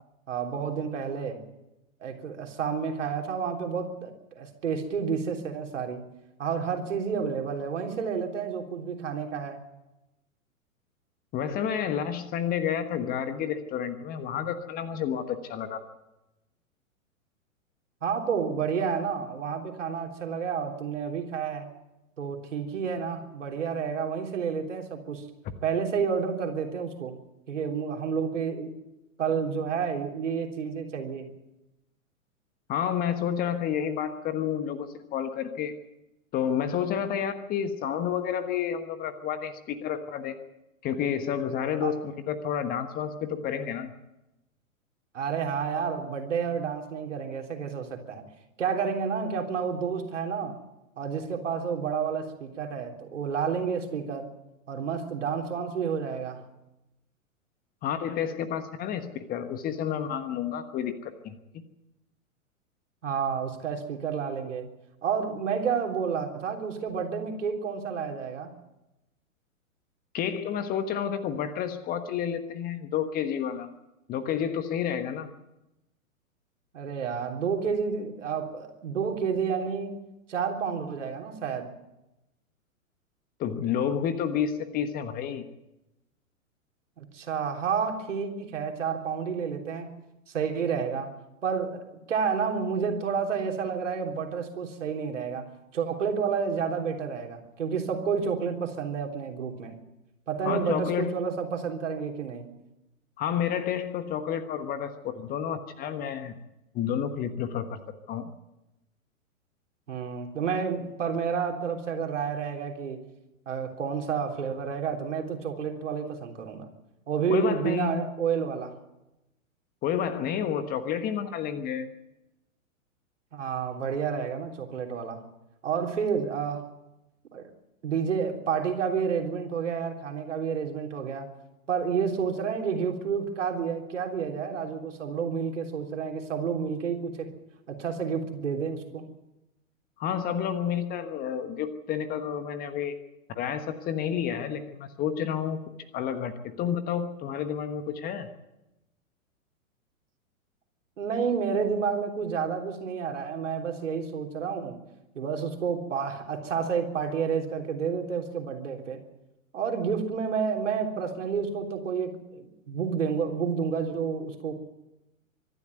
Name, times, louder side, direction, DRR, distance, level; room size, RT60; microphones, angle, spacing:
voice 1, 0.3-1.4 2.0-6.0 6.4-9.6 18.0-21.7 22.2-25.3 25.6-27.2 27.5-28.7 29.2-31.3 41.8-41.9 45.1-48.2 48.6-50.6 51.0-54.3 54.7-56.4 63.0-64.7 65.0-68.5 76.7-80.0 80.3-81.7 87.0-90.0 90.3-91.1 91.4-99.8 100.3-102.5 109.9-113.0 113.5-116.7 117.1-118.7 123.3-125.2 125.6-126.6 127.3-127.5 127.8-131.3 131.7-137.3 137.7-139.1 151.0-154.8 155.2-159.0 159.5-164.5, right 6 dB, 60° right, 3 dB, 3.6 m, -30 dB
voice 2, 11.3-15.8 32.7-35.7 36.3-40.4 40.8-43.9 57.8-61.3 70.1-73.7 74.1-75.3 83.4-85.4 100.4-101.1 103.2-106.3 106.7-107.8 108.1-108.3 117.3-118.1 119.8-121.9 140.0-142.9 143.3-145.6 145.9-146.3 146.6-148.3, left 8 dB, 20° left, 10 dB, 1.3 m, -30 dB
24.5 x 12.0 x 9.3 m, 0.93 s
figure-of-eight pair, 110°, 41 cm